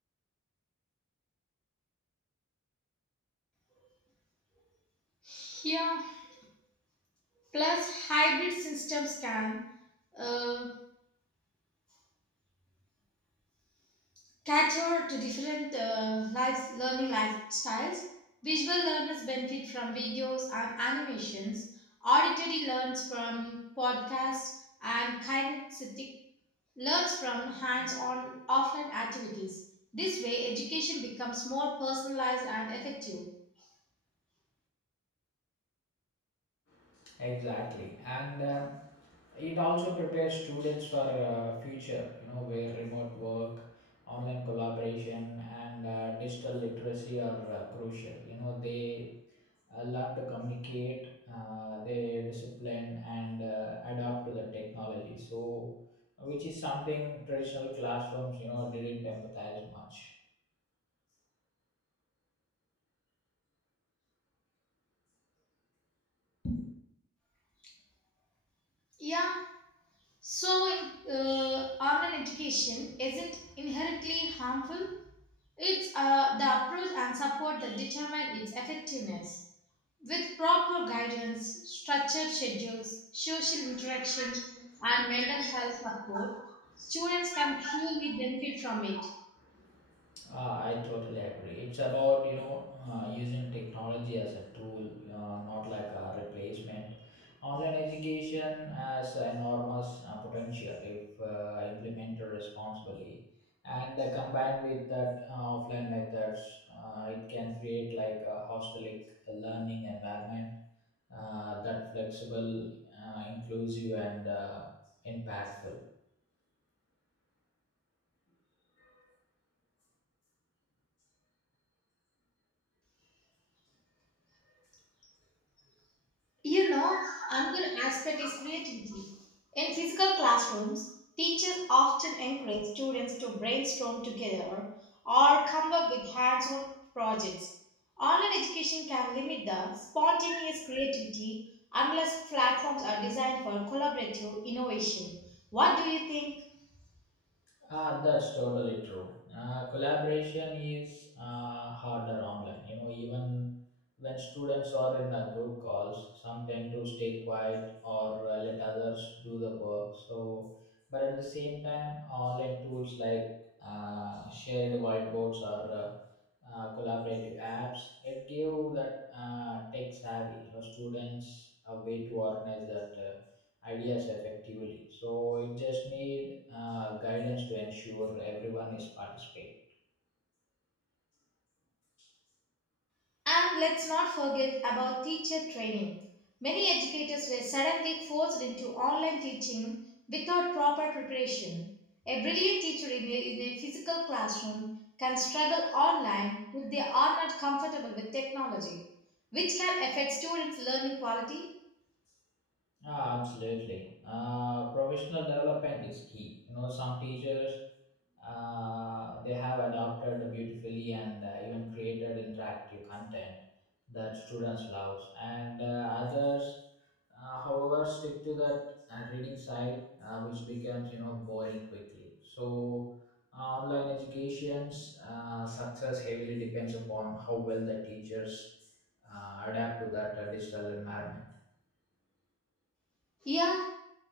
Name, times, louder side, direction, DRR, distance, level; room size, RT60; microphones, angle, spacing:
voice 1, 5.2-6.2 7.5-9.6 10.1-10.7 14.5-18.0 18.4-21.6 22.0-24.5 24.8-26.1 26.8-29.6 29.9-33.3 69.0-69.4 70.2-74.9 75.6-79.4 80.0-84.4 84.8-86.3 86.8-89.0 126.4-127.0 127.3-129.1 129.5-130.9 131.2-134.6 135.0-136.6 137.0-137.5 138.0-141.4 141.7-145.1 145.5-146.3 183.3-186.0 186.4-189.7 190.1-191.7 192.1-194.7 195.0-198.8 199.3-201.5 233.3-233.6, left 1 dB, 5° left, -6 dB, 0.6 m, -31 dB
voice 2, 36.9-49.2 49.7-55.7 56.2-60.1 66.4-66.7 84.0-84.6 85.2-86.6 87.2-88.2 88.9-89.1 89.5-89.8 90.1-103.2 103.6-108.9 109.3-110.5 111.1-114.7 115.0-115.8 118.8-118.9 126.9-127.5 128.2-128.3 140.3-140.4 147.7-153.5 154.0-160.4 160.9-163.2 163.6-165.9 166.4-173.1 173.6-179.5 202.8-207.6 208.2-213.3 213.9-216.5 217.1-222.9 223.3-228.5 229.0-231.3, left 1 dB, 55° left, -3 dB, 0.8 m, -36 dB
2.4 x 2.2 x 3.3 m, 0.78 s
head